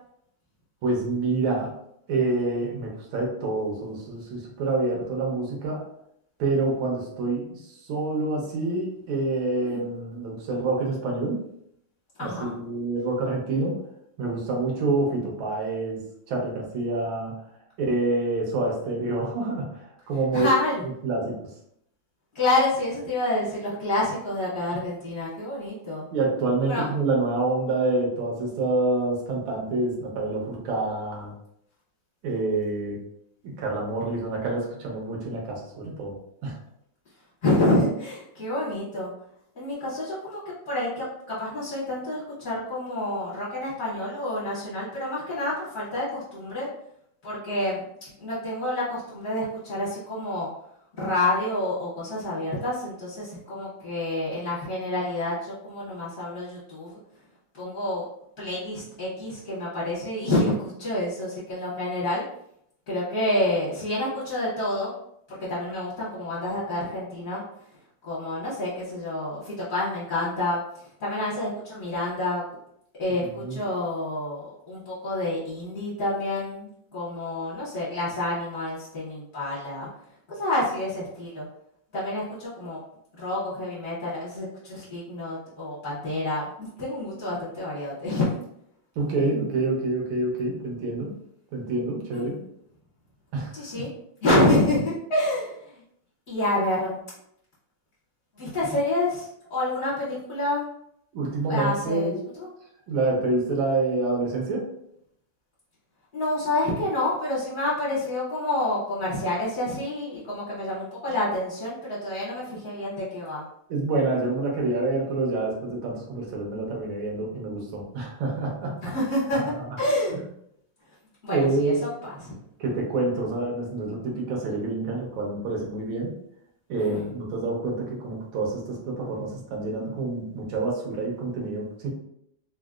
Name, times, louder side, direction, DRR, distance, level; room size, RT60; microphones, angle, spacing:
voice 1, 0.8-1.7 2.1-5.8 6.4-7.6 7.9-11.4 12.2-13.8 14.2-17.4 17.8-20.5 21.0-21.3 26.1-31.3 32.2-33.0 33.4-36.2 36.4-36.6 73.2-73.6 89.0-91.1 91.5-92.4 93.3-93.8 101.1-102.2 102.9-104.7 113.7-118.9 119.3-119.8 120.1-120.2 121.3-121.9 122.6-126.1 126.7-131.9, right 2 dB, 85° right, -1 dB, 1.6 m, -27 dB
voice 2, 12.2-12.5 20.3-20.8 22.3-26.0 26.7-26.9 37.4-39.1 39.5-40.4 40.7-46.7 47.2-50.5 51.0-57.0 57.5-58.0 58.4-62.2 62.9-64.9 65.3-67.4 68.0-70.6 71.0-72.4 73.0-79.9 80.3-81.5 81.9-82.8 83.2-88.3 92.1-92.4 93.5-93.9 94.2-95.5 96.3-97.0 98.4-100.7 101.5-102.5 106.1-113.4 118.8-119.4 119.8-120.2 121.2-121.7 122.2-122.4 126.8-127.1, left 1 dB, 55° left, -7 dB, 1.4 m, -28 dB
3.9 x 2.1 x 2.3 m, 0.73 s
omnidirectional pair, 2.1 m